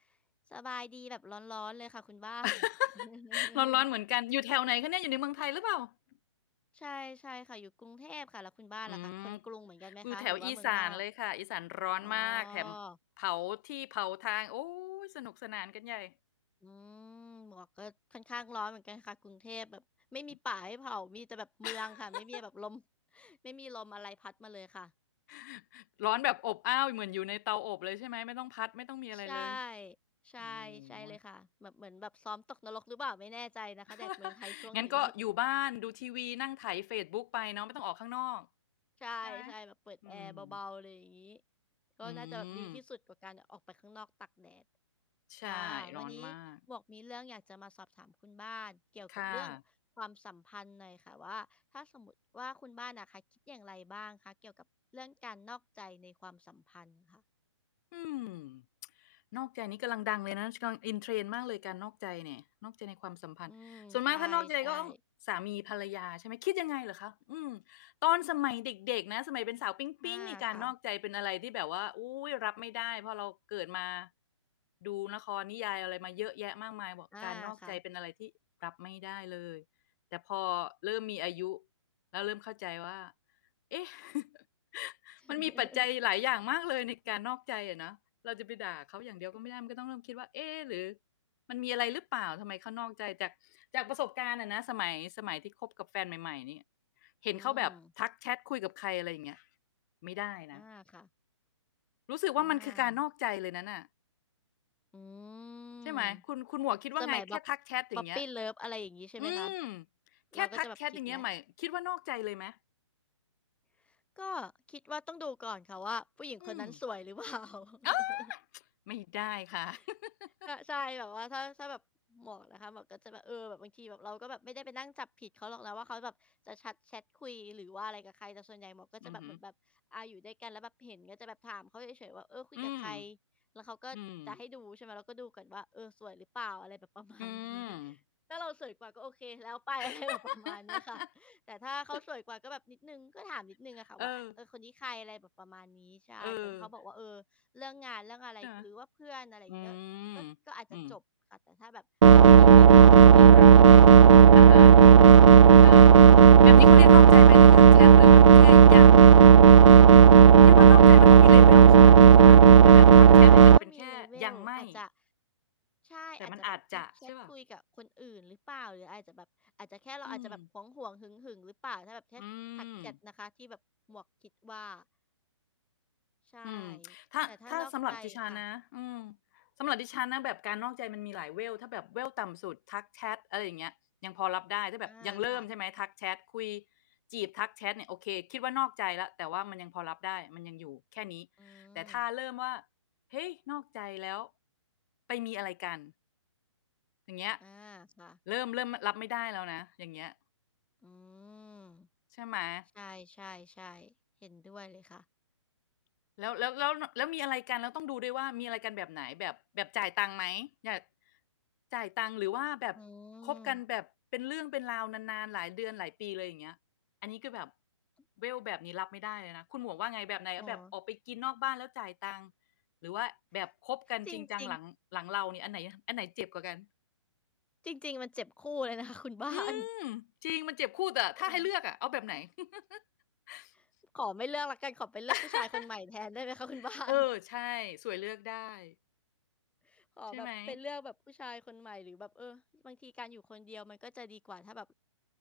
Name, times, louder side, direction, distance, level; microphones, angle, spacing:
voice 1, 0.5-2.5 3.0-3.8 6.7-11.0 12.0-13.0 16.6-19.8 20.1-22.8 23.1-24.9 29.1-30.0 30.2-35.1 39.0-41.4 42.0-44.1 44.4-44.6 45.4-49.6 50.0-53.2 53.5-54.5 54.9-57.2 63.5-65.0 70.0-70.7 77.1-77.8 85.2-85.9 97.3-97.9 100.5-101.1 102.4-102.9 104.9-106.2 107.0-107.4 107.9-109.5 110.3-110.8 111.1-111.2 114.2-117.9 119.5-119.8 120.5-121.8 122.1-129.5 129.9-133.2 133.5-134.0 134.3-138.0 138.3-149.8 150.1-151.0 151.3-151.8 152.1-154.9 155.8-156.5 163.0-164.9 165.8-166.4 166.7-172.2 172.6-173.6 173.9-174.0 174.4-174.8 176.3-176.9 177.3-178.4 184.9-185.4 191.4-192.0 197.4-198.2 200.8-201.9 202.8-203.9 204.2-205.0 212.8-213.6 220.4-220.7 224.1-224.6 227.6-229.7 230.3-230.4 231.3-231.4 233.5-233.7 233.9-237.0 239.6-244.7, left 4 dB, 5° left, 4.3 m, -45 dB
voice 2, 2.4-5.9 8.9-9.4 10.0-12.8 13.2-16.1 21.6-21.8 25.3-29.6 30.6-31.2 34.0-38.5 39.3-39.5 40.0-40.5 42.0-42.8 45.3-46.6 49.1-49.6 57.9-58.6 59.3-64.9 65.3-74.1 74.8-78.3 78.6-79.6 80.1-81.6 82.1-83.1 83.7-84.3 84.7-88.0 88.2-91.0 91.5-93.3 93.7-96.6 97.2-99.4 100.0-100.6 102.1-103.9 105.9-107.2 107.5-108.2 109.2-109.8 110.3-112.6 116.5-116.7 117.9-118.4 118.9-120.3 129.0-129.4 132.6-133.0 133.9-134.3 137.2-138.0 139.8-141.1 144.0-144.3 146.2-146.7 148.4-148.6 149.5-150.4 150.7-150.9 154.4-154.7 155.6-156.0 156.4-159.1 160.4-164.8 166.2-167.3 170.1-170.5 172.2-172.9 176.4-179.2 179.6-183.7 184.0-186.6 187.1-192.6 193.1-194.3 195.1-195.9 197.1-197.4 198.3-200.1 202.2-202.6 206.2-210.8 211.7-212.8 213.2-216.6 217.0-217.5 218.2-222.3 222.8-226.7 229.3-232.8 233.3-233.5 235.1-235.6 236.9-238.7 240.1-240.6, left 18 dB, 35° left, 4.1 m, -36 dB
sound 1, 152.0-163.6, right 7 dB, 75° right, 0.5 m, -12 dB
hypercardioid pair, 135°, 16 cm